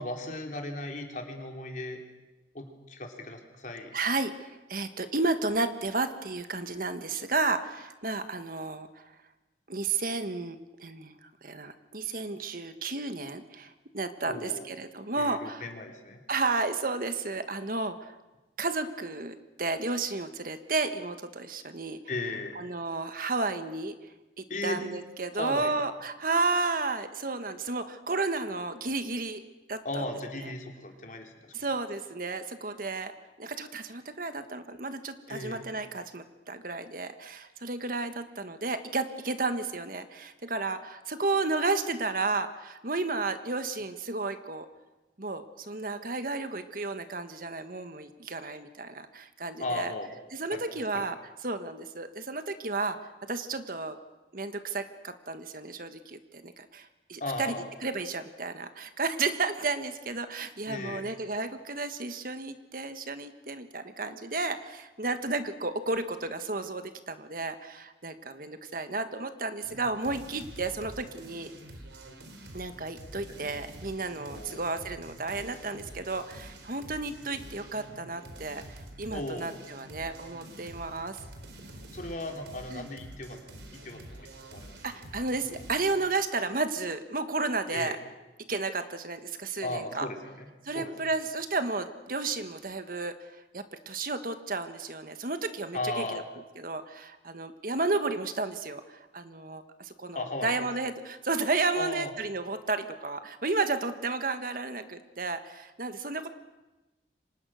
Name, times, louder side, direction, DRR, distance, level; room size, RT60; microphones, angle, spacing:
voice 1, 0.0-2.0 2.5-3.9 14.3-14.7 15.2-16.2 22.1-22.6 24.5-24.8 25.3-25.8 29.8-31.5 35.3-35.7 49.6-50.2 50.5-51.1 57.2-57.7 60.7-61.0 74.3-74.7 79.1-79.5 81.9-83.4 83.7-84.7 87.7-88.0 89.6-90.5 90.7-90.9 95.7-96.3 100.1-100.7 101.7-102.1, left 2 dB, 45° left, 2 dB, 3.7 m, -36 dB
voice 2, 3.9-9.0 9.7-15.7 16.3-18.2 18.6-22.0 22.5-23.9 24.4-29.4 29.7-30.0 30.4-30.5 31.5-33.1 33.4-44.7 45.2-49.9 50.3-51.2 51.4-53.0 53.2-54.0 54.3-57.5 57.8-71.5 72.5-81.2 82.7-82.9 84.8-88.0 88.5-90.1 90.6-96.2 96.5-106.3, right 3 dB, 50° right, 9 dB, 1.5 m, -32 dB
sound 1, 69.6-86.2, right 1 dB, 90° right, 4.1 m, -47 dB
28.5 x 25.5 x 6.5 m, 1.1 s
head